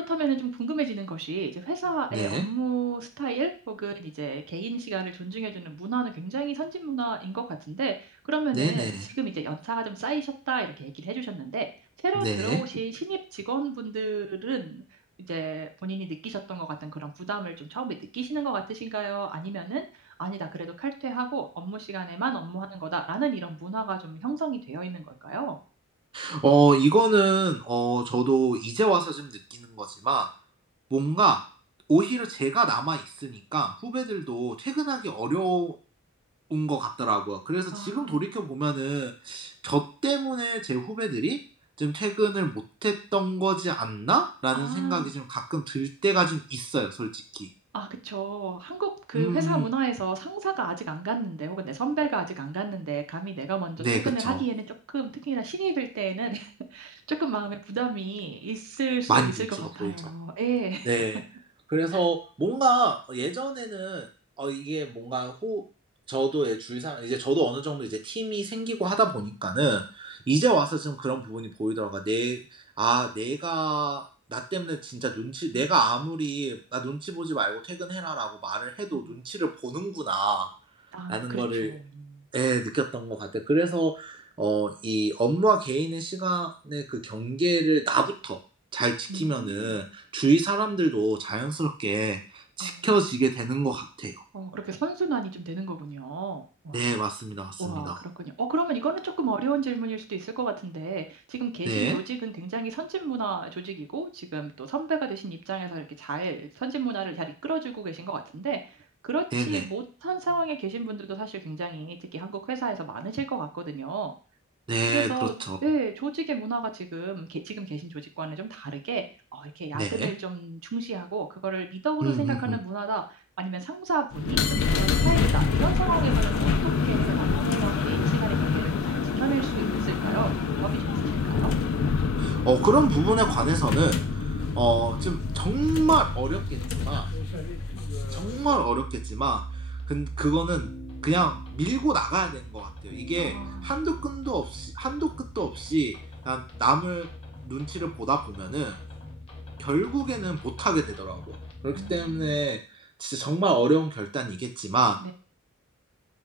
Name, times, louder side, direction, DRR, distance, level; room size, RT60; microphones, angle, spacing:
voice 1, 0.0-7.9 8.3-11.7 12.0-14.8 15.3-19.8 20.2-25.6 37.7-38.3 44.5-45.1 47.7-54.7 54.9-59.5 59.8-60.9 61.9-62.0 75.5-75.7 79.0-79.2 80.9-82.2 89.1-89.8 92.6-92.9 94.3-96.9 97.6-108.6 109.0-114.1 114.9-119.0 119.3-123.0 123.4-126.5 126.8-131.5 137.3-137.4 143.2-143.7 151.7-152.4 155.0-155.1, right 5 dB, 80° right, 7 dB, 0.5 m, -31 dB
voice 2, 2.1-2.5 8.5-9.0 12.1-12.6 26.1-30.3 30.9-31.4 31.9-35.8 36.5-41.4 41.8-47.5 49.1-49.6 53.8-54.0 54.2-54.4 59.1-59.5 59.8-59.9 60.9-61.2 61.7-64.1 64.4-65.6 66.1-72.4 72.8-74.0 74.3-80.5 81.1-81.7 82.3-88.4 88.7-94.2 96.7-98.0 101.7-102.0 109.3-109.6 114.7-115.6 119.7-120.1 122.0-122.6 132.2-137.1 138.1-140.7 141.0-143.3 143.6-145.1 145.4-145.9 146.3-147.1 147.4-148.8 149.6-151.4 151.6-152.6 153.0-155.0, right 3 dB, 25° right, 7 dB, 0.4 m, -26 dB
sound 1, 124.1-138.5, left 5 dB, 70° left, 0.3 m, -26 dB
sound 2, 132.8-152.4, equal, 25° left, 0.7 m, -37 dB
4.5 x 2.1 x 3.5 m, 0.36 s
head